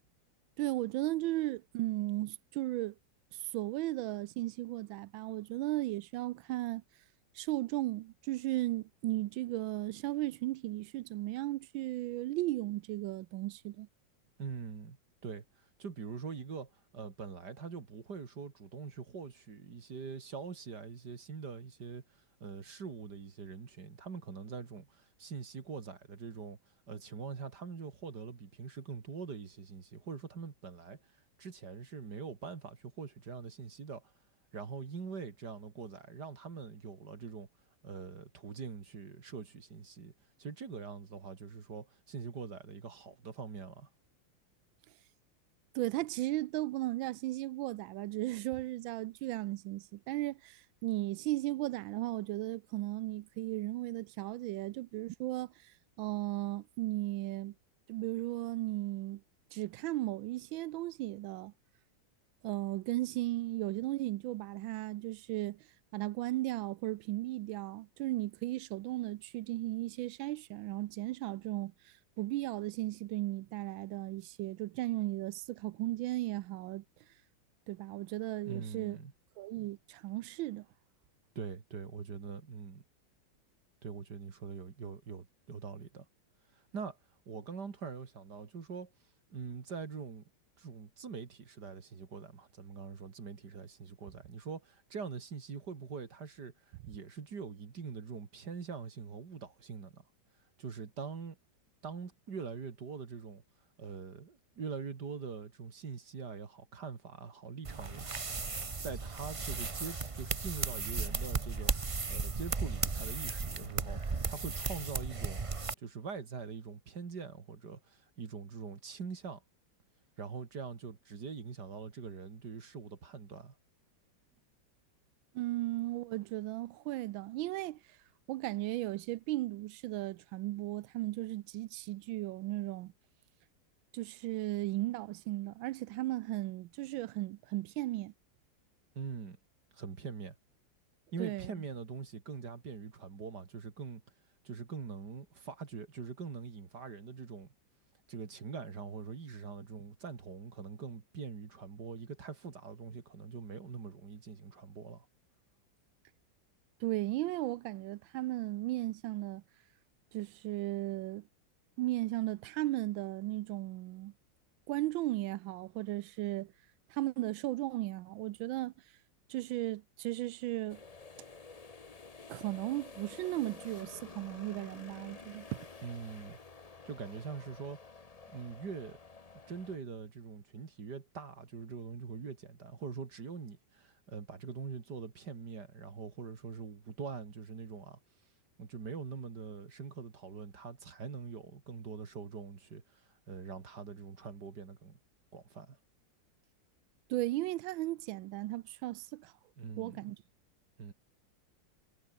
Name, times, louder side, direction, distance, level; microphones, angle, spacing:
voice 1, 0.6-2.9 3.3-6.8 7.4-13.9 45.7-55.5 56.0-57.5 57.9-59.2 59.5-61.5 62.4-65.6 65.9-71.7 72.2-76.8 77.7-79.0 79.4-80.7 125.3-127.8 128.3-132.9 133.9-138.1 141.2-141.5 156.8-159.4 160.1-161.2 161.8-164.1 164.7-166.5 166.9-168.7 169.3-170.8 172.3-175.7 197.1-199.3 199.8-200.2, right 17 dB, 85° right, 1.4 m, -36 dB
voice 2, 14.4-15.0 15.2-26.6 26.9-31.1 31.4-34.1 34.5-37.5 37.8-40.1 40.4-43.9 78.4-79.1 81.4-82.8 83.8-86.1 86.5-87.0 87.3-88.9 89.3-90.2 90.6-100.0 100.6-101.4 101.8-103.4 103.8-108.5 108.8-111.7 112.1-115.4 115.8-119.4 120.2-123.5 139.0-139.4 139.7-140.4 141.1-144.0 144.4-147.5 148.1-155.1 175.8-176.4 176.9-177.8 178.3-179.0 179.5-188.0 188.6-195.0 195.3-195.8 199.6-200.0 200.8-200.9, right 5 dB, 60° right, 2.6 m, -43 dB
sound 1, 107.6-115.7, right 4 dB, 30° right, 0.6 m, -35 dB
sound 2, 170.7-179.8, left 4 dB, 25° left, 0.9 m, -51 dB
omnidirectional pair, 2.1 m